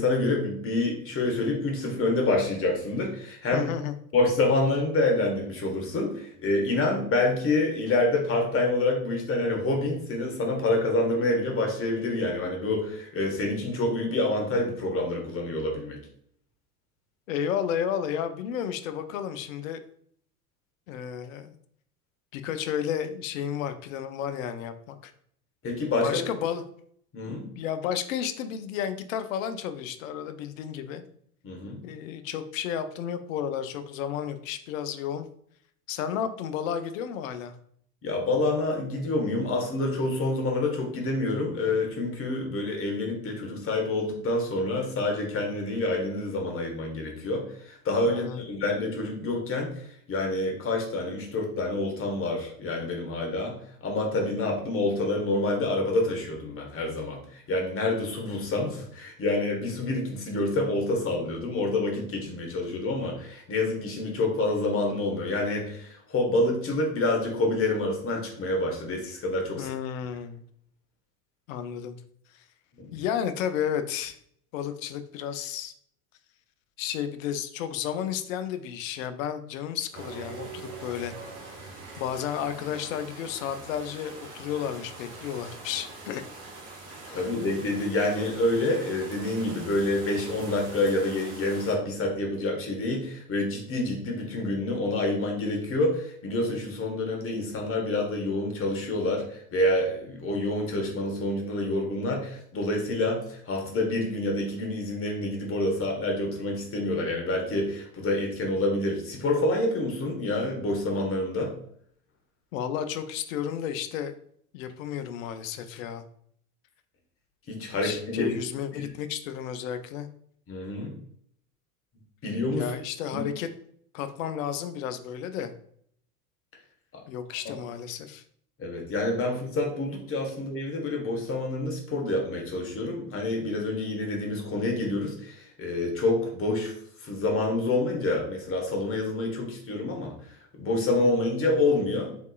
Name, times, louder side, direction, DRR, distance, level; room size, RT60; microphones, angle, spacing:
voice 1, 0.0-3.7 4.1-16.0 25.6-26.2 27.1-27.5 31.4-31.8 38.0-53.6 53.8-69.7 72.8-72.9 87.1-111.5 117.5-118.4 118.7-118.8 120.5-120.9 122.2-122.7 123.1-123.2 128.6-136.7 137.0-140.1 140.5-142.1, left 2 dB, 30° left, 1 dB, 1.3 m, -27 dB
voice 2, 3.5-3.9 17.3-19.8 20.9-21.6 22.3-25.1 26.0-26.6 27.2-31.0 31.8-35.3 35.9-37.5 48.0-48.4 69.6-70.4 71.5-72.0 72.3-72.4 72.9-74.2 74.5-75.7 76.8-81.1 81.4-81.6 82.0-86.2 87.1-87.2 112.5-114.1 114.5-116.0 117.7-120.1 122.5-123.5 123.9-125.5 127.1-128.2, left 9 dB, 65° left, 9 dB, 0.6 m, -32 dB
sound 1, 79.9-91.7, right 3 dB, 55° right, 1.5 m, -43 dB
3.9 x 3.6 x 2.3 m, 0.65 s
figure-of-eight pair, 80°, 44 cm